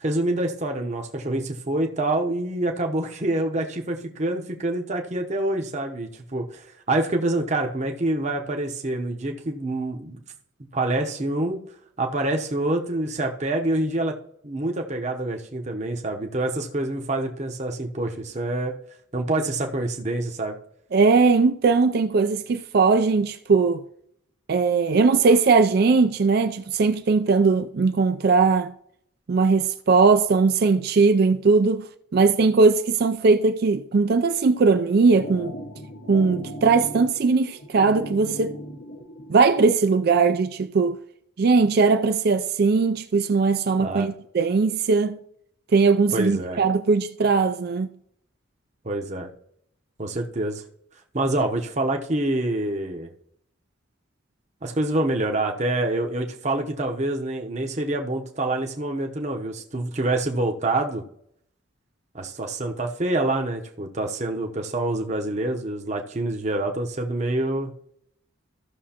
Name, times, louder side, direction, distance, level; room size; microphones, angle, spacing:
voice 1, 0.0-10.2 10.7-11.6 12.0-14.1 14.4-18.7 19.1-20.5 43.8-44.1 46.1-46.6 48.8-49.3 50.0-50.6 51.1-53.1 54.6-61.0 62.1-67.7, right 2 dB, 35° right, 0.8 m, -26 dB
voice 2, 20.9-23.8 24.5-28.7 29.3-31.9 32.1-35.5 36.1-38.6 39.3-41.0 41.4-45.2 45.7-47.9, right 4 dB, 50° right, 0.4 m, -19 dB
sound 1, 34.8-39.7, equal, 65° left, 1.0 m, -38 dB
15.0 x 6.1 x 2.9 m
head